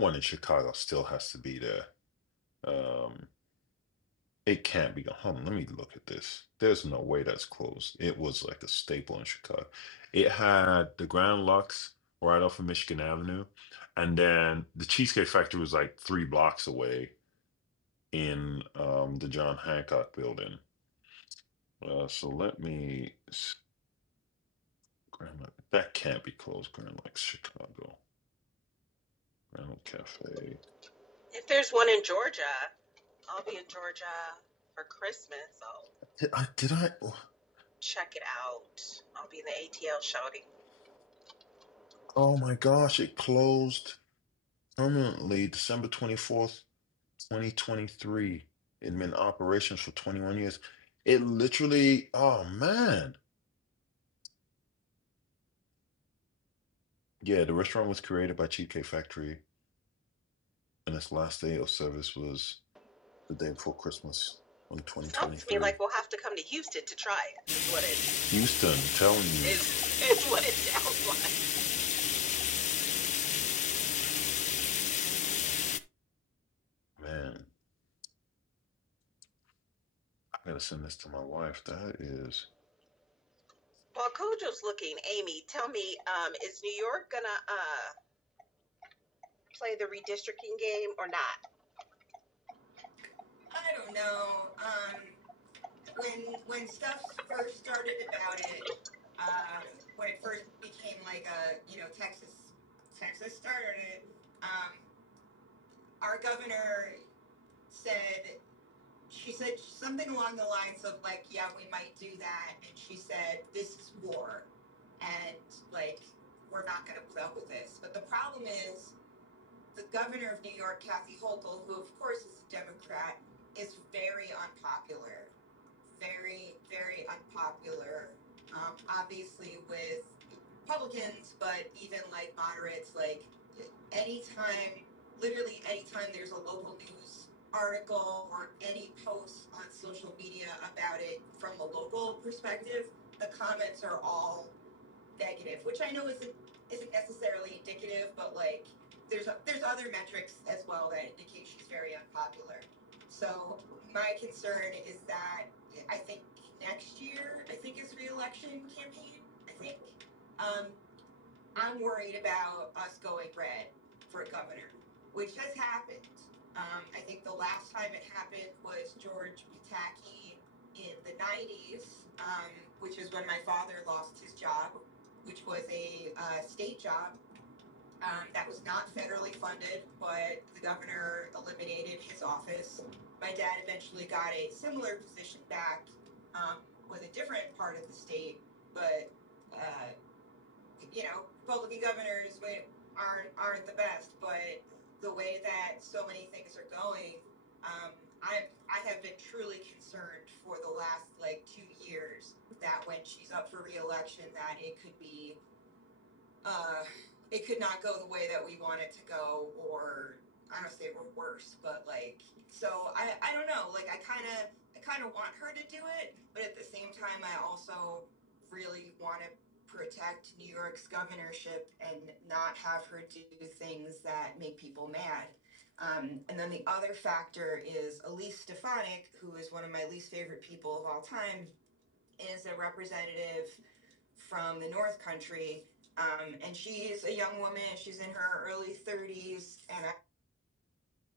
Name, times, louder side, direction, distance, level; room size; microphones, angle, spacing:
voice 1, 0.0-1.9 2.6-3.2 4.5-11.9 12.2-17.1 18.1-20.6 21.8-23.5 25.2-25.5 25.7-27.4 27.8-27.9 29.5-30.6 36.2-37.3 42.2-44.0 44.8-46.6 47.3-48.4 48.8-50.7 51.1-53.1 57.2-59.4 60.9-62.6 63.3-64.3 64.7-65.7 68.3-69.6 77.0-77.4 80.5-82.5, left 6 dB, 80° left, 0.5 m, -31 dB
voice 2, 31.3-32.7 33.3-34.4 35.0-35.9 37.8-40.4 40.8-40.9 41.7-42.1 65.0-68.0 69.4-71.3 83.9-87.9 89.5-91.4 98.6-98.7, right 1 dB, 5° right, 0.5 m, -34 dB
sound 1, 67.5-75.8, left 10 dB, 40° left, 0.6 m, -31 dB
voice 3, 92.5-218.0 218.5-219.3 219.7-231.5 232.2-233.6 234.2-235.6 236.0-239.9, right 2 dB, 65° right, 2.7 m, -40 dB
11.5 x 6.7 x 2.8 m
head